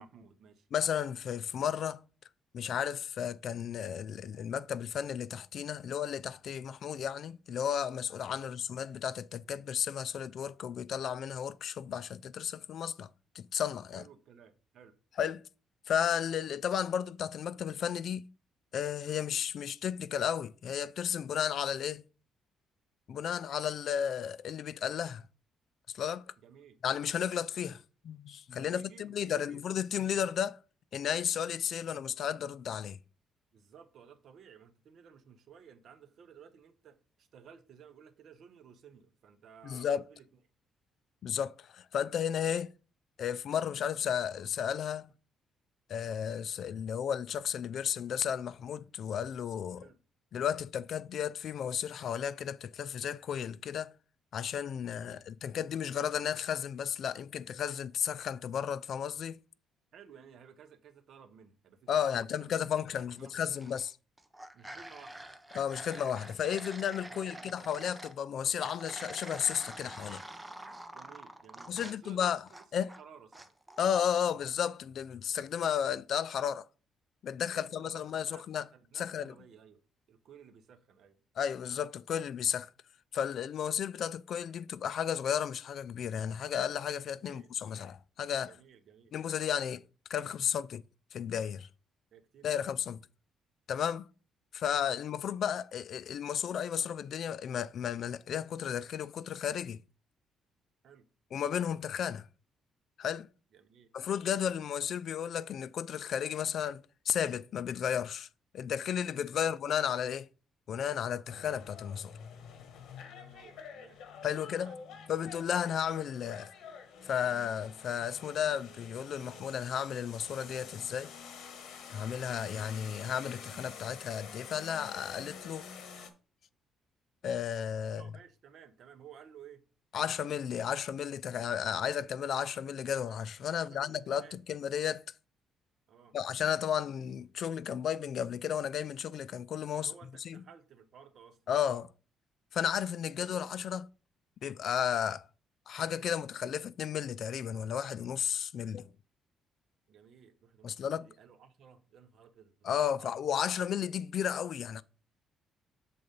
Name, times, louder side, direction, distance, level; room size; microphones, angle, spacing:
voice 1, 0.0-0.7 8.4-8.6 13.9-15.0 26.4-26.8 28.6-29.7 33.5-40.3 49.8-50.0 55.0-55.2 59.9-63.7 64.5-65.3 67.1-67.9 70.9-72.2 72.7-73.5 77.4-78.4 78.7-79.8 80.1-81.2 87.1-87.5 88.5-89.1 92.1-92.7 94.8-95.0 100.8-101.1 103.5-103.9 109.3-109.6 113.0-115.0 127.9-129.6 133.5-134.4 135.9-136.2 139.7-141.4 143.2-143.5 149.9-153.3, right 7 dB, 60° right, 0.9 m, -56 dB
voice 2, 0.7-2.0 2.5-13.1 13.4-14.0 15.2-15.4 15.9-18.3 18.7-22.0 23.1-25.2 25.9-26.2 26.8-30.6 30.9-33.0 39.6-40.0 41.2-42.7 43.2-45.1 45.9-49.8 50.3-53.9 54.3-59.4 61.9-63.9 65.6-70.2 71.7-72.4 72.7-72.9 73.8-76.7 77.2-78.7 78.9-79.3 81.4-82.7 83.1-88.5 89.1-89.8 90.1-90.8 91.1-91.7 92.4-93.0 93.7-94.1 94.5-99.8 101.3-102.3 103.0-103.3 103.9-108.3 108.5-110.3 110.7-112.1 114.2-114.7 115.1-116.5 117.0-121.1 121.9-125.7 127.2-128.0 129.9-135.0 136.1-139.9 140.2-140.4 141.5-141.9 142.5-143.9 144.4-145.3 145.7-148.9 150.6-151.1 152.6-154.8, left 8 dB, 55° left, 0.3 m, -33 dB
sound 1, 63.4-63.9 64.2-68.1 68.6-73.0 73.3-73.9, right 1 dB, 10° right, 0.6 m, -47 dB
sound 2, 111.3-126.1, left 6 dB, 75° left, 1.1 m, -48 dB
6.6 x 3.8 x 5.3 m
cardioid pair, 135°, 0 cm